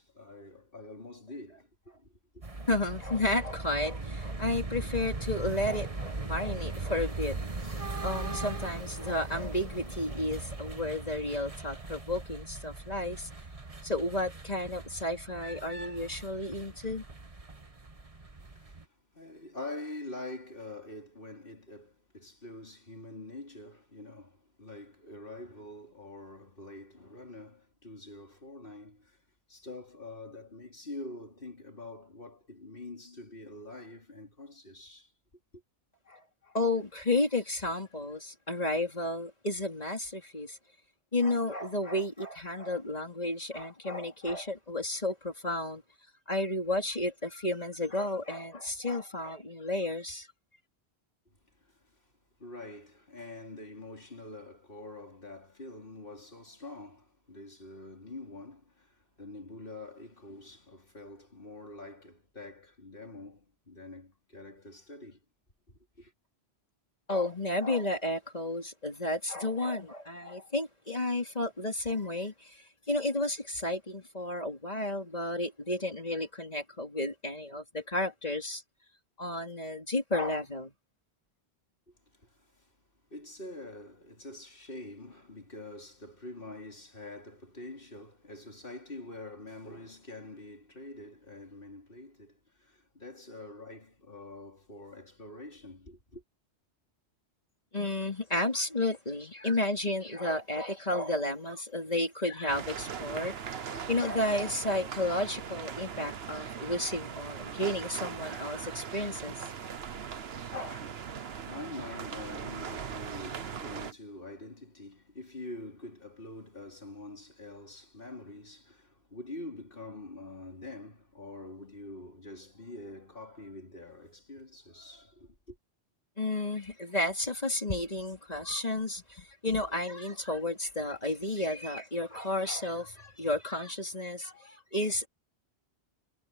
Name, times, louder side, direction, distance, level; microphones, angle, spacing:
voice 1, 0.0-2.4 18.4-18.9 19.1-29.2 29.5-35.1 35.5-35.6 51.6-52.0 52.4-65.2 66.0-66.1 81.9-82.7 83.1-96.2 111.1-125.6, left 2 dB, 55° left, 4.3 m, -46 dB
bangalore zug langsam, 2.4-18.9, right 3 dB, 30° right, 1.6 m, -39 dB
voice 2, 2.7-7.4 7.6-7.7 8.0-13.3 13.8-17.0 36.1-36.2 36.5-40.6 41.1-45.8 46.3-50.3 67.1-78.6 79.2-80.7 97.7-103.4 103.7-109.3 110.5-110.8 126.2-135.1, left 2 dB, 35° left, 3.5 m, -32 dB
sound 1, 102.5-113.9, right 7 dB, 70° right, 1.2 m, -40 dB
omnidirectional pair, 1.1 m